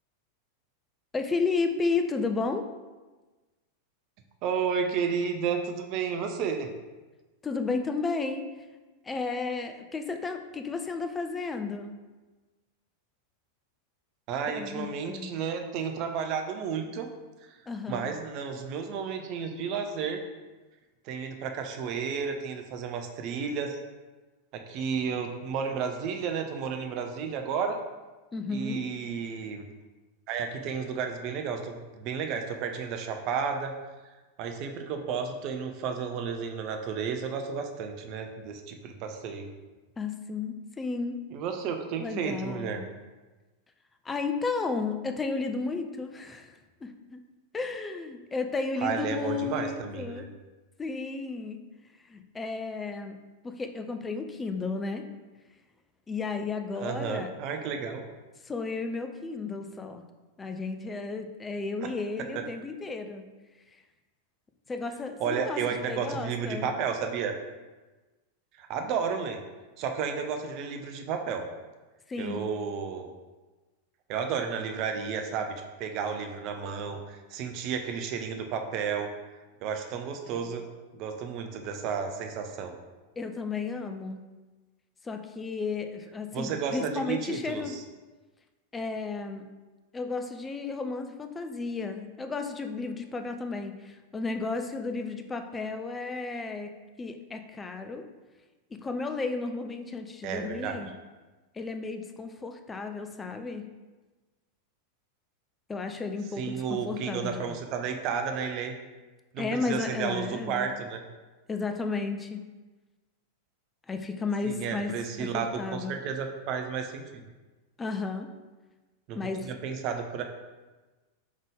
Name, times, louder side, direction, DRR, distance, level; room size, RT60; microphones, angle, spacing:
voice 1, 1.1-2.6 7.4-8.4 9.0-11.9 14.6-15.3 17.7-18.1 28.3-28.8 40.0-41.2 42.0-42.8 44.0-46.5 46.8-47.2 47.5-50.3 50.8-51.6 52.1-53.2 53.4-55.0 56.1-57.3 58.4-60.0 60.4-63.3 64.7-66.7 72.1-72.5 80.3-80.6 83.2-84.2 85.0-87.7 88.7-89.5 89.9-96.7 97.0-98.1 98.8-100.9 101.5-103.7 105.7-107.6 109.4-110.7 111.5-112.4 113.9-114.9 115.2-115.9 117.8-118.3 119.1-119.5, left 4 dB, 15° left, 6 dB, 0.4 m, -33 dB
voice 2, 4.4-6.7 14.3-17.1 17.5-17.6 17.9-20.2 21.0-23.8 24.5-27.8 28.5-29.6 30.3-33.7 34.4-39.5 41.3-42.8 48.8-50.2 56.8-58.0 61.8-61.9 62.3-62.4 65.2-67.3 68.6-69.4 69.8-71.5 72.2-73.1 74.1-75.5 75.8-79.1 79.6-80.7 80.9-82.7 86.3-87.8 100.2-100.9 106.4-108.7 109.3-111.0 114.4-117.2 119.1-119.2 119.5-120.2, right 6 dB, 40° right, 5 dB, 0.5 m, -32 dB
3.6 x 3.6 x 3.4 m, 1.2 s
figure-of-eight pair, 90°, 0 cm